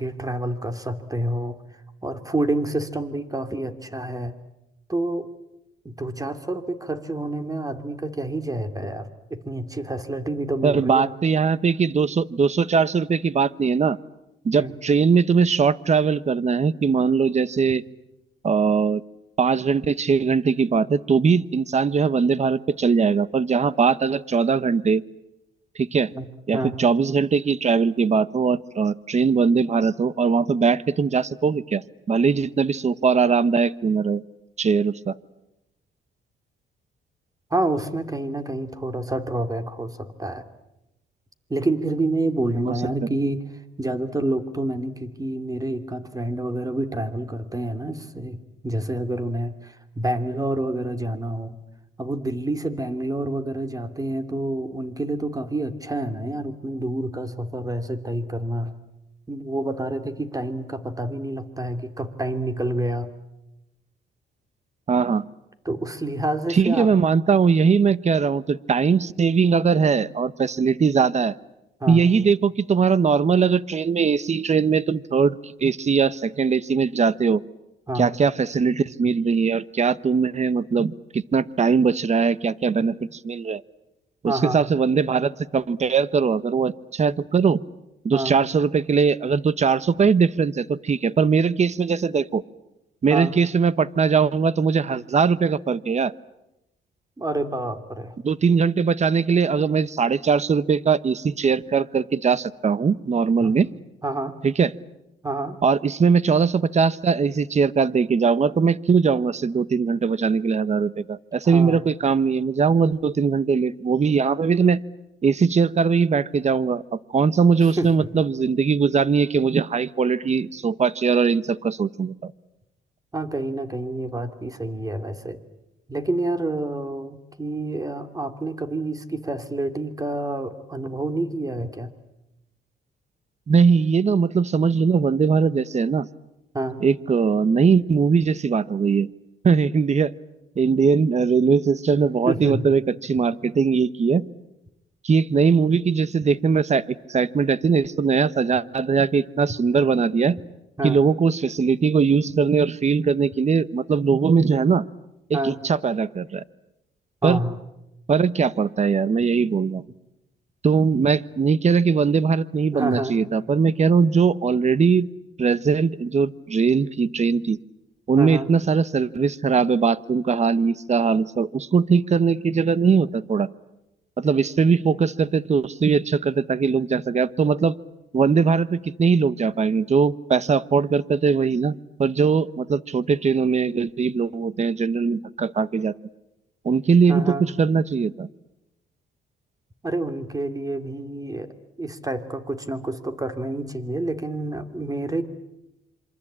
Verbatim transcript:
ये ट्रैवल कर सकते हो। और फूडिंग सिस्टम भी काफ़ी अच्छा है। तो दो चार सौ रुपये खर्च होने में आदमी का क्या ही जाएगा यार, इतनी अच्छी फैसिलिटी भी तो मिल पर रही है। बात तो यहाँ पे कि दो सौ दो सौ चार सौ रुपए की बात नहीं है ना। जब हम्म। ट्रेन में तुम्हें शॉर्ट ट्रैवल करना है, कि मान लो जैसे आ, पाँच घंटे छह घंटे की बात है, तो भी इंसान जो है वंदे भारत पे चल जाएगा। पर जहाँ बात अगर चौदह घंटे, ठीक है, या हाँ फिर हाँ। चौबीस घंटे की ट्रैवल की बात हो, और अ, ट्रेन वंदे भारत हो, और वहां पे बैठ के तुम जा सकोगे क्या? भले ही जितना भी सोफा और आरामदायक क्यों ना रहे चेयर उसका। हाँ उसमें कहीं ना कहीं थोड़ा सा ड्रॉबैक हो सकता है। लेकिन फिर भी मैं ये हो बोलूँगा यार सकता है। कि ज़्यादातर लोग तो, मैंने क्योंकि मेरे एक आध फ्रेंड वगैरह भी ट्रैवल करते हैं ना इससे, जैसे अगर उन्हें बैंगलोर वगैरह जाना हो, अब वो दिल्ली से बैंगलोर वगैरह जाते हैं तो उनके लिए तो काफ़ी अच्छा है ना यार, उतनी दूर का सफ़र ऐसे तय करना। वो बता रहे थे कि टाइम का पता भी नहीं लगता है कि कब टाइम निकल गया। हाँ हाँ। तो उस लिहाज से ठीक है, मैं आप। मानता हूँ, यही मैं कह रहा हूँ। तो टाइम सेविंग अगर है और फैसिलिटी ज्यादा है, तो यही हाँ देखो कि तुम्हारा नॉर्मल, अगर ट्रेन में एसी, ट्रेन में तुम थर्ड एसी या सेकंड एसी में जाते हो, क्या हाँ। क्या फैसिलिटीज मिल रही है, और क्या तुम्हें मतलब कितना टाइम बच रहा है, क्या क्या बेनिफिट्स मिल रहे हैं, हाँ उसके हिसाब से हाँ वंदे भारत से कंपेयर करो। अगर वो अच्छा है तो करो। दो चार हाँ सौ रुपए के लिए, अगर दो चार सौ का ही डिफरेंस है तो ठीक है। पर मेरे केस में जैसे देखो, मेरे हाँ। केस में मैं पटना जाऊंगा तो मुझे हजार रुपए का फर्क है यार। अरे बाप रे। दो तीन घंटे बचाने के लिए अगर मैं साढ़े चार सौ रुपए का एसी चेयर कर करके जा सकता हूँ नॉर्मल हाँ में, हाँ हाँ ठीक है, हाँ। और इसमें मैं चौदह सौ पचास का एसी चेयर का दे के जाऊंगा, तो मैं क्यों जाऊंगा सिर्फ दो तीन घंटे बचाने के लिए हजार रुपए का? ऐसे भी मेरा कोई हाँ काम नहीं है, मैं जाऊंगा दो तीन घंटे ले, वो भी यहाँ पे भी तो मैं एसी चेयर कार में ही बैठ के जाऊंगा। अब कौन सा मुझे उसमें मतलब जिंदगी गुजारनी है कि मुझे हाई क्वालिटी सोफा चेयर और इन सब का सोचूं, बताओ। हाँ कहीं ना कहीं ये बात भी सही है वैसे। लेकिन यार अ, कि अ, आपने कभी इसकी फैसिलिटी का अनुभव नहीं किया है क्या? नहीं, ये ना मतलब समझ लो ना, वंदे भारत जैसे है ना, हाँ एक अ, नई मूवी जैसी बात हो गई है। इंडिया इंडियन रेलवे सिस्टम ने बहुत ही मतलब एक अच्छी मार्केटिंग ये की है, कि एक नई मूवी की जैसे देखने में एक्साइटमेंट रहती है ना, इसको नया सजा धजा के इतना सुंदर बना दिया है कि लोगों हाँ को उस फैसिलिटी को यूज करने और फील करने के लिए, मतलब लोगों में जो है ना, एक हाँ इच्छा पैदा कर रहा है। पर हाँ फर्क क्या पड़ता है यार, मैं यही बोल रहा हूँ। तो मैं नहीं कह रहा कि वंदे भारत नहीं हाँ बनना हाँ चाहिए था, पर मैं कह रहा हूँ जो ऑलरेडी प्रेजेंट जो रेल थी, ट्रेन थी, हाँ उनमें हाँ। इतना सारा सर्विस खराब है, बाथरूम का हाल, इसका हाल, उसका, उसको ठीक करने की जगह नहीं होता थोड़ा, मतलब इस पे भी फोकस करते तो उससे भी अच्छा करते ताकि लोग जा सके। अब तो मतलब वंदे भारत में कितने ही लोग जा पाएंगे, जो पैसा अफोर्ड करते थे वही ना। पर जो मतलब छोटे ट्रेनों में गरीब लोग होते हैं, जनरल में धक्का खा के जाते हैं, उनके लिए हाँ भी तो हाँ। कुछ करना चाहिए था। अरे उनके लिए भी इस टाइप का कुछ ना कुछ तो करना ही चाहिए। लेकिन मेरे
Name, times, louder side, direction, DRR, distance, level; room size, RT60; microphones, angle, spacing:
voice 1, 0.0-1.6 2.0-4.4 4.9-5.3 5.8-11.1 14.5-14.8 26.1-26.3 26.5-26.8 37.5-40.4 41.5-43.4 43.8-51.5 52.0-58.7 59.3-63.1 65.6-66.9 71.8-72.0 77.9-78.1 84.3-84.6 88.1-88.4 93.1-93.3 97.2-98.1 103.4-103.5 104.0-104.3 105.2-105.6 111.4-111.8 117.8-118.1 123.1-125.4 125.9-131.9 136.5-136.8 142.3-142.6 150.8-151.0 155.3-155.6 157.2-157.6 162.7-163.2 168.2-168.5 187.1-187.5 189.8-191.5 191.8-195.2, right 1 dB, 15° right, 8 dB, 2.6 m, -28 dB
voice 2, 10.6-14.0 14.4-17.8 18.4-19.0 19.4-25.0 25.8-26.1 26.5-31.8 32.1-34.2 34.6-35.2 42.7-42.8 64.9-65.2 66.5-71.4 71.9-77.4 77.9-83.6 84.2-87.6 88.0-92.4 93.0-96.1 98.2-103.7 104.4-104.7 105.6-114.8 115.2-122.3 133.5-136.1 136.8-139.1 139.4-140.1 140.6-144.3 145.0-150.4 150.8-154.8 155.3-156.4 157.2-157.4 158.1-159.9 160.6-165.1 165.4-167.6 168.1-173.5 174.2-177.8 178.1-185.9 186.6-188.3, right 5 dB, 35° right, 18 dB, 1.0 m, -20 dB
27.0 x 24.0 x 8.8 m, 0.91 s
cardioid pair, 90°, 20 cm